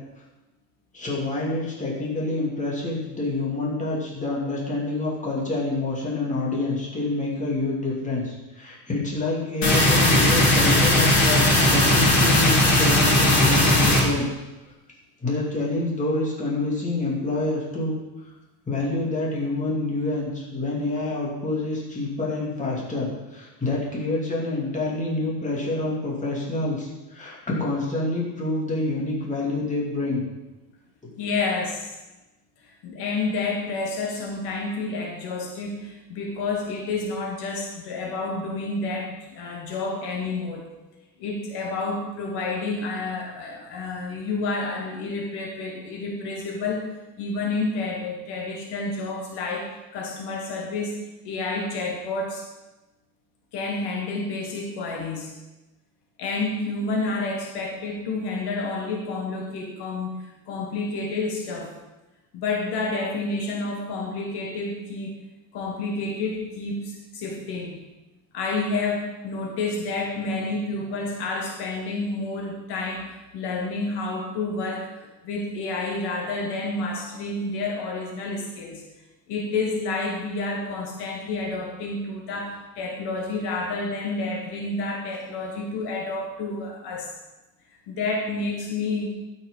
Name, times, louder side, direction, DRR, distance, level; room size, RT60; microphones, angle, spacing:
voice 1, 0.9-14.3 15.2-18.0 18.7-30.2, left 2 dB, 15° left, -4 dB, 2.5 m, -27 dB
sound 1, 9.6-14.0, left 1 dB, 35° left, 3.1 m, -18 dB
voice 2, 31.2-31.9 32.8-40.7 41.2-52.5 53.5-55.3 56.2-61.7 62.3-65.1 65.5-67.8 68.3-74.9 75.2-78.8 79.3-87.1 87.9-89.1, left 3 dB, 55° left, 0 dB, 1.7 m, -29 dB
12.0 x 6.4 x 5.5 m, 1.1 s
cardioid pair, 150°, 49 cm